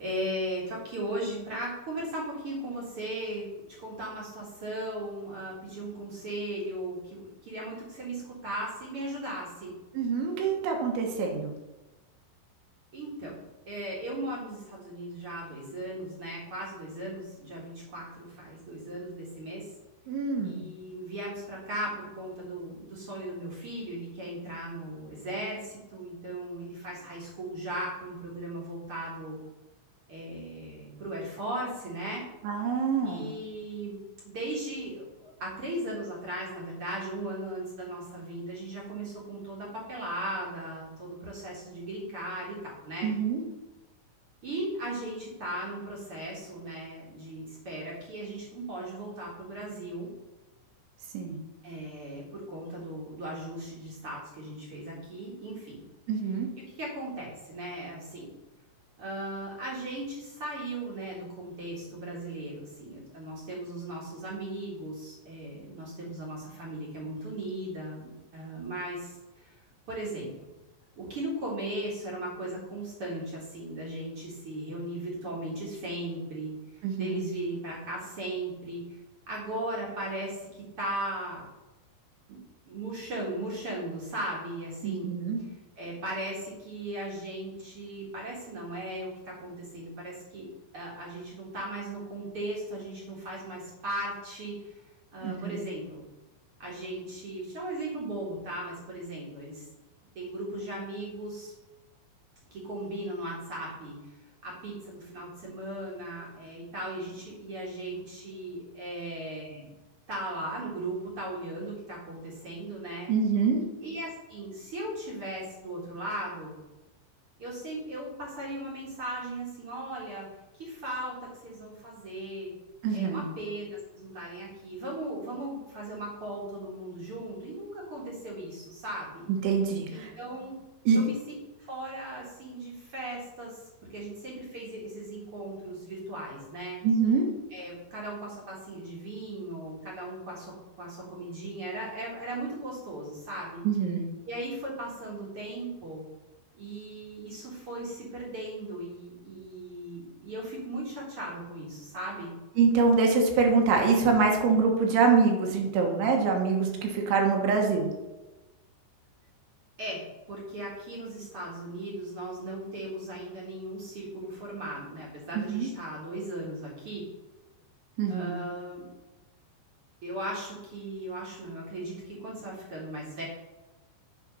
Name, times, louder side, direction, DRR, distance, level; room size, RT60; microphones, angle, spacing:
voice 1, 0.0-3.5 3.8-9.7 12.9-19.7 20.4-29.4 30.1-32.2 33.0-43.1 44.4-50.1 51.6-55.8 56.7-58.3 59.0-69.5 69.9-70.3 71.0-76.5 77.0-79.0 79.3-81.4 82.3-82.4 82.7-85.1 85.8-94.8 95.1-96.0 96.6-99.6 100.1-101.5 102.5-104.0 104.4-109.7 110.1-113.1 113.8-116.5 117.4-120.3 120.5-122.5 122.9-129.3 129.9-130.5 130.9-131.1 131.6-133.6 133.9-136.8 137.5-143.6 144.3-146.0 146.5-152.3 159.8-167.0 168.1-168.9 170.0-173.2, right 1 dB, 55° right, -4 dB, 1.7 m, -37 dB
voice 2, 10.0-11.5 20.1-20.6 32.4-33.3 43.0-43.4 51.1-51.4 56.1-56.5 76.8-77.2 84.8-85.4 95.2-95.6 113.1-113.6 122.8-123.2 129.3-130.1 130.9-131.1 136.8-137.3 143.7-144.1 152.6-157.9 165.4-165.7 168.0-168.4, right 5 dB, 85° right, 2 dB, 3.7 m, -25 dB
9.1 x 5.1 x 5.7 m, 1.1 s
omnidirectional pair, 5.2 m